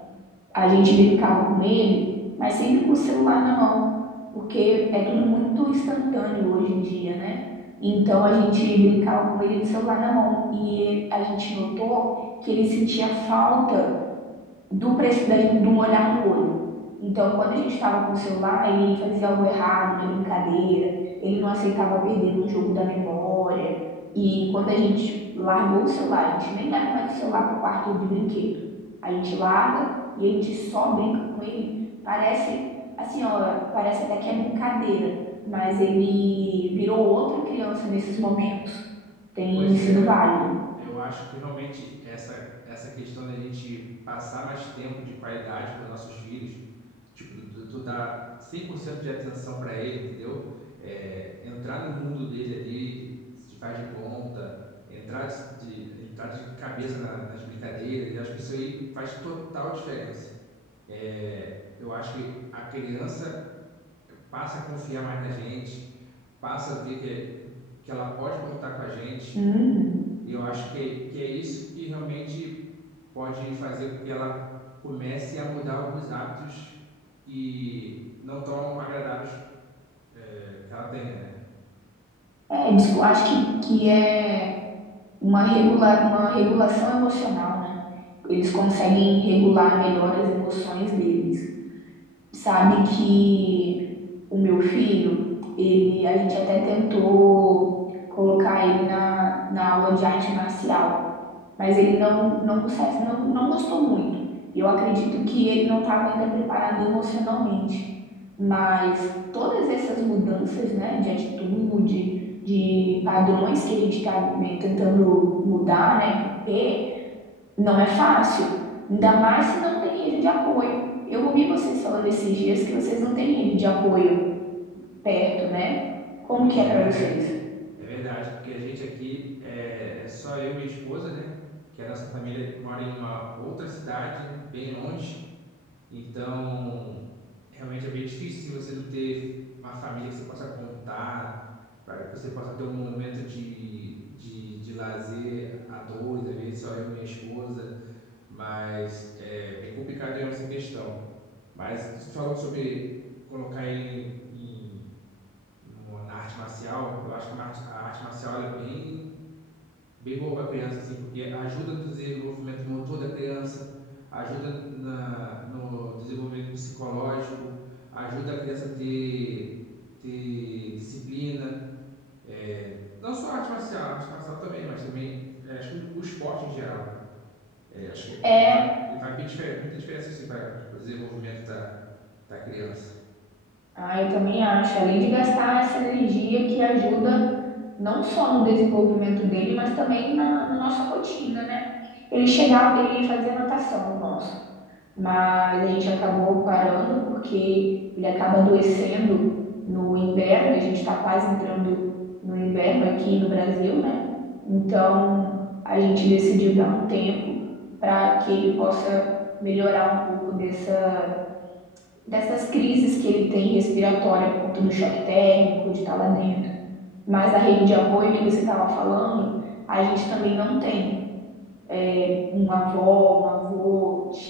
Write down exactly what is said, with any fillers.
a gente vê o carro com ele, mas sempre com o celular na mão, porque é tudo muito instantâneo hoje em dia, né? Então a gente brincava com ele de celular na mão e a gente notou que ele sentia falta do, de um olhar no olho. Então quando a gente estava com o celular, ele fazia algo errado de brincadeira, ele não aceitava perder no jogo da memória. E quando a gente largou o celular, a gente nem leva mais o celular para o quarto de brinquedo. A gente larga e a gente só brinca com ele. Parece, assim, ó, parece até que é brincadeira, mas ele virou outra criança nesses momentos. Tem pois sido é. válido. Eu acho que realmente essa, essa questão da gente passar mais tempo de qualidade para os nossos filhos, tipo, tu, tu dá cem por cento de atenção para ele, entendeu? É, entrar no mundo dele ali, se faz de conta, entrar de, entrar de cabeça na, nas brincadeiras, eu acho que isso aí faz total diferença. É, eu acho que a criança passa a confiar mais na gente, passa a ver que, que ela pode contar com a gente, uhum. e eu acho que, que é isso que realmente pode fazer com que ela comece a mudar alguns hábitos e não tão agradáveis é, que ela tem, né? É, eu acho que, que é uma, regula, uma regulação emocional, né? Eles conseguem regular melhor as emoções deles. Sabe que o meu filho, ele, a gente até tentou colocar ele na, na aula de arte marcial, mas ele não, não, não, não gostou muito. Eu acredito que ele não estava ainda preparado emocionalmente, mas todas essas mudanças, né, de atitude, de padrões que a gente está tentando mudar, né, e não é fácil, ainda mais se não tem rede de apoio. Eu ouvi vocês falando esses dias que vocês não têm rede de apoio perto, né? Como que é para vocês? É verdade, porque a gente aqui é só eu e minha esposa, né? Que a nossa família mora em uma outra cidade, bem longe. Então, realmente é bem difícil você não ter uma família que você possa contar, para que você possa ter um momento de, de, de lazer a dois, às vezes só eu e minha esposa. Mas é bem complicado essa questão. Mas falando sobre colocar ele em, em, na arte marcial, eu acho que a arte, a arte marcial é bem, bem boa para a criança, assim, porque ajuda no desenvolvimento motor da criança, ajuda na, no desenvolvimento psicológico, ajuda a criança a ter, ter disciplina. É, não só a arte marcial, a arte marcial também, mas também é, acho que o esporte em geral. É, acho que é... faz muita diferença assim, para o desenvolvimento da, da criança. Ah, eu também acho. Além de gastar essa energia que ajuda não só no desenvolvimento dele, mas também na, na nossa rotina, né? Ele chegava, ele ia fazer natação nosso, mas a gente acabou parando porque ele acaba adoecendo no inverno. A gente está quase entrando no inverno aqui no Brasil, né? Então a gente decidiu dar um tempo para que ele possa melhorar um pouco dessa, dessas crises que ele tem respiratória por conta do choque térmico, de estar lá dentro. Mas a rede de apoio que você estava falando, a gente também não tem. É, uma avó, um avô,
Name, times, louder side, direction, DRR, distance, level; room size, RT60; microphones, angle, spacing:
voice 1, 0.5-2.0 2.4-3.8 4.3-7.4 7.8-12.0 12.4-13.9 14.7-16.5 17.0-20.9 21.2-23.7 24.1-28.6 29.0-29.8 30.2-31.7 32.0-32.6 33.0-35.1 35.5-38.8 39.4-40.5 69.3-70.0 82.5-84.5 85.2-87.7 88.2-91.4 92.3-93.7 94.3-95.2 95.6-97.7 98.1-100.9 101.6-104.1 104.5-107.8 108.4-109.1 109.3-112.0 112.5-116.8 117.6-118.5 118.9-120.8 121.1-124.1 125.0-125.8 126.2-127.2 178.2-178.6 183.8-187.2 187.8-191.6 192.1-194.3 195.0-197.6 198.0-199.2 199.7-201.8 202.2-204.0 204.4-205.3 205.6-207.4 207.8-209.0 209.4-211.1 212.1-216.5 217.1-219.3 219.7-220.9 221.7-224.2, equal, 15° right, -5 dB, 0.6 m, -21 dB
voice 2, 39.5-40.1 40.8-46.6 47.2-50.5 50.8-53.1 53.5-54.5 54.9-60.3 60.9-63.4 64.1-66.1 66.4-69.4 70.3-72.6 73.1-74.5 74.8-76.7 77.3-79.4 80.1-81.3 126.4-127.1 127.8-131.3 131.7-135.2 135.9-137.0 137.5-139.3 139.6-141.3 141.9-148.0 148.3-151.0 151.5-152.9 153.3-154.9 155.6-159.1 160.0-169.5 170.0-171.7 172.2-177.0 177.7-178.6 178.9-181.7 182.3-182.9, right 1 dB, 60° right, -5 dB, 0.4 m, -34 dB
2.5 x 2.2 x 3.6 m, 1.4 s
head